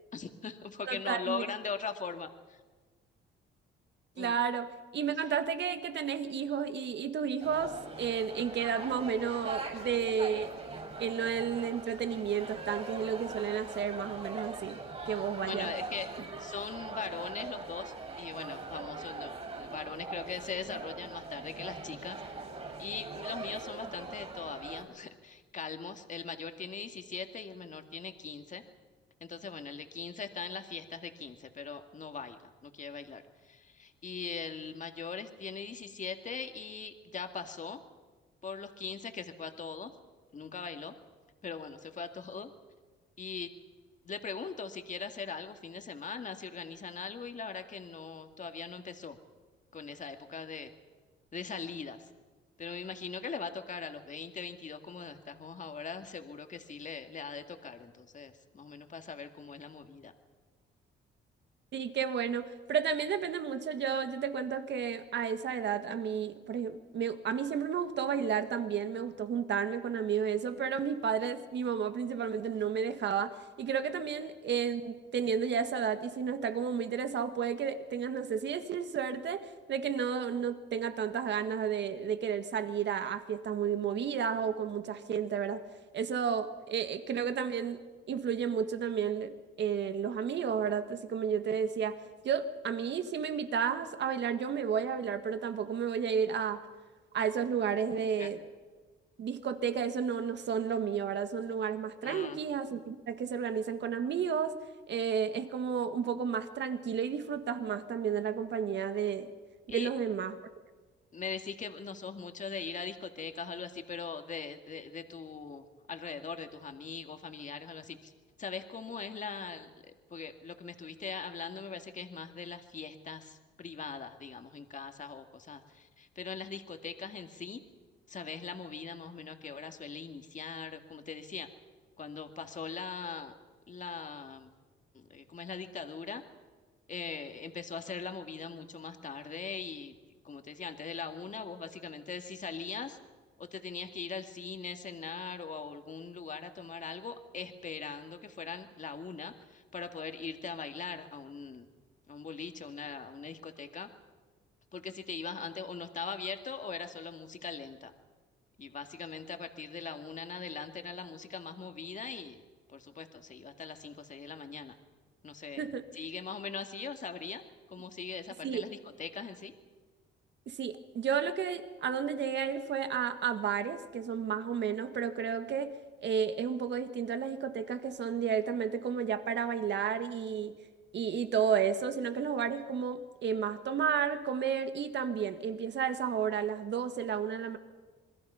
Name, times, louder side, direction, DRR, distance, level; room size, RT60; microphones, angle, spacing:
voice 1, 0.1-2.6 4.2-4.4 5.3-5.4 15.4-16.1 16.4-22.2 22.8-28.6 29.2-37.8 38.4-39.9 40.3-40.9 41.4-42.5 43.2-43.5 44.1-49.2 49.7-50.7 51.3-52.1 52.6-60.1 98.2-98.3 102.0-102.4 109.7-109.9 111.1-118.1 118.4-119.7 120.1-127.6 128.1-131.5 132.0-133.3 133.7-134.5 134.9-136.2 136.9-140.0 140.2-143.0 143.4-151.7 152.1-153.9 154.7-157.9 158.6-162.4 162.7-164.7 165.2-165.7 165.9-167.4 167.7-169.5, left 5 dB, 40° left, 7 dB, 1.9 m, -41 dB
voice 2, 0.9-1.4 4.2-10.5 11.0-14.8 15.0-15.7 61.7-85.6 85.9-87.8 88.1-89.3 89.6-92.0 92.2-96.6 97.1-98.4 99.2-104.6 104.9-109.3 109.7-110.3 165.6-165.8 168.4-168.6 170.5-175.7 176.0-180.5 180.9-187.6, right 7 dB, 65° right, 10 dB, 1.7 m, -32 dB
sound 1, 7.4-24.8, right 3 dB, 30° right, 5.6 m, -42 dB
27.0 x 21.0 x 5.7 m, 1.4 s
cardioid pair, 90°, 20 cm